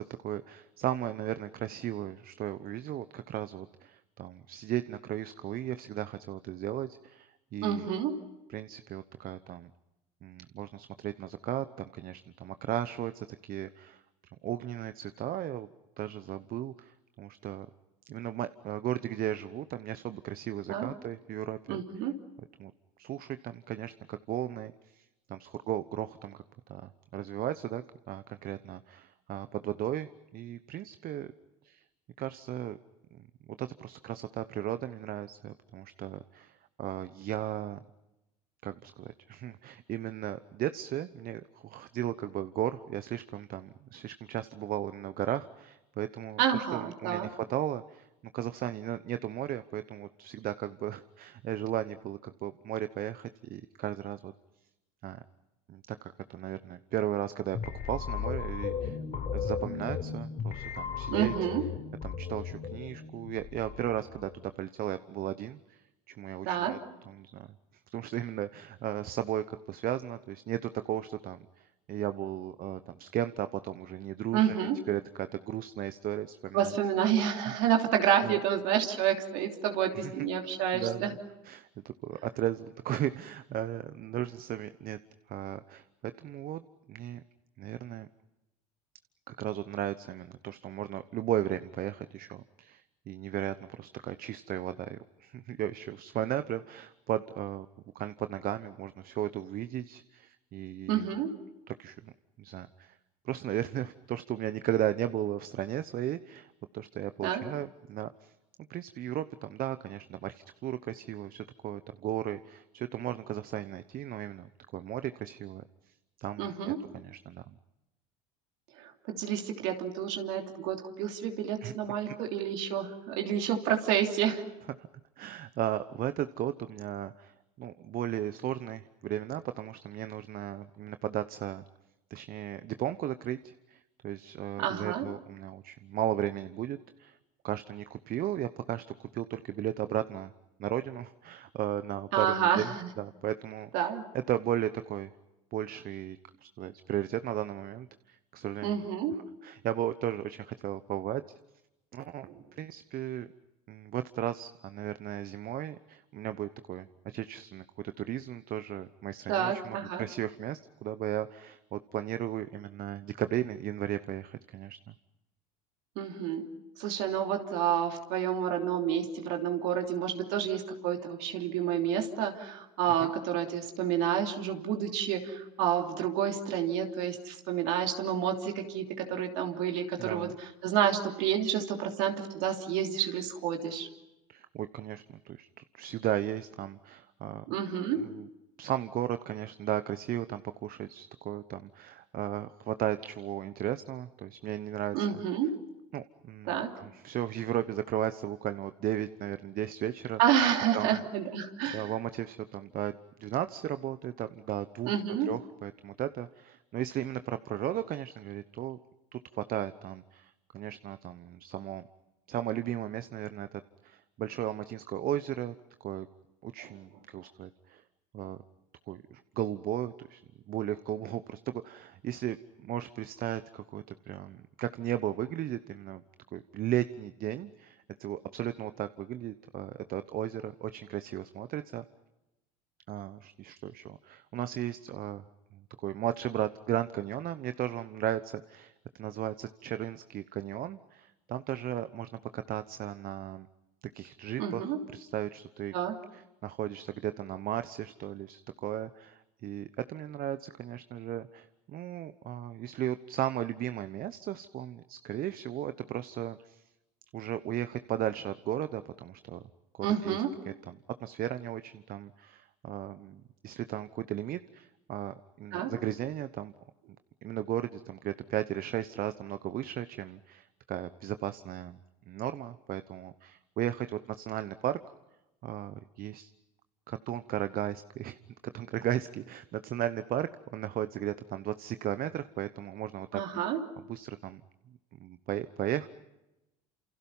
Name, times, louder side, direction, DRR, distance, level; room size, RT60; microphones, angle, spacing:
voice 1, 0.0-7.9 8.5-9.7 10.2-14.0 14.4-15.7 16.0-17.7 18.1-21.8 22.6-22.7 23.0-26.4 26.7-31.3 31.6-31.8 32.2-32.8 33.1-36.5 36.8-37.8 38.6-48.1 48.3-54.3 55.0-55.2 55.7-57.6 57.8-59.0 59.3-61.5 62.0-65.8 66.1-66.8 67.1-67.5 67.9-76.8 78.2-78.4 79.9-80.3 80.7-81.1 81.4-85.0 85.3-87.2 87.6-88.1 89.3-97.7 97.9-101.1 101.7-102.1 102.4-103.0 103.2-108.3 108.7-115.9 116.2-117.5 121.6-121.7 122.1-122.2 125.2-131.6 132.1-137.2 137.4-140.3 140.6-143.9 144.1-145.1 145.5-148.8 149.4-151.2 151.9-153.3 153.7-164.9 173.0-173.1 180.0-180.3 184.3-187.4 187.9-188.3 188.6-195.2 195.9-200.2 200.7-201.0 201.7-204.9 205.2-208.8 209.1-211.8 212.3-215.5 215.8-216.1 216.4-217.8 218.1-218.4 218.9-220.2 220.5-226.0 226.3-231.8 232.9-235.2 235.8-238.7 239.0-243.5 243.9-245.7 246.1-256.6 257.1-259.4 259.8-260.2 260.6-266.5 267.2-271.8 272.1-274.8 275.4-276.3 276.9-278.2 278.4-284.4 285.0-285.9, right 12 dB, 50° right, 12 dB, 1.0 m, -35 dB
voice 2, 7.6-8.2 20.7-20.9 21.7-22.1 46.4-47.3 61.1-61.6 66.4-66.8 74.3-74.8 76.5-81.1 100.9-101.3 107.2-107.4 116.4-116.8 118.8-124.4 134.6-135.1 142.1-142.9 143.7-144.0 148.6-149.2 152.3-152.4 159.3-160.1 166.0-166.4 166.8-183.9 187.5-188.0 194.9-195.5 196.5-196.7 200.2-201.9 204.8-205.3 216.6-216.7 244.4-244.8 245.7-245.9 259.8-260.3 265.5-265.7 283.1-283.6, right 9 dB, 70° right, 2 dB, 3.1 m, -29 dB
sound 1, 57.5-64.4, left 7 dB, 45° left, 6.9 m, -36 dB
29.5 x 28.0 x 5.6 m, 0.95 s
hypercardioid pair, 75°, 19 cm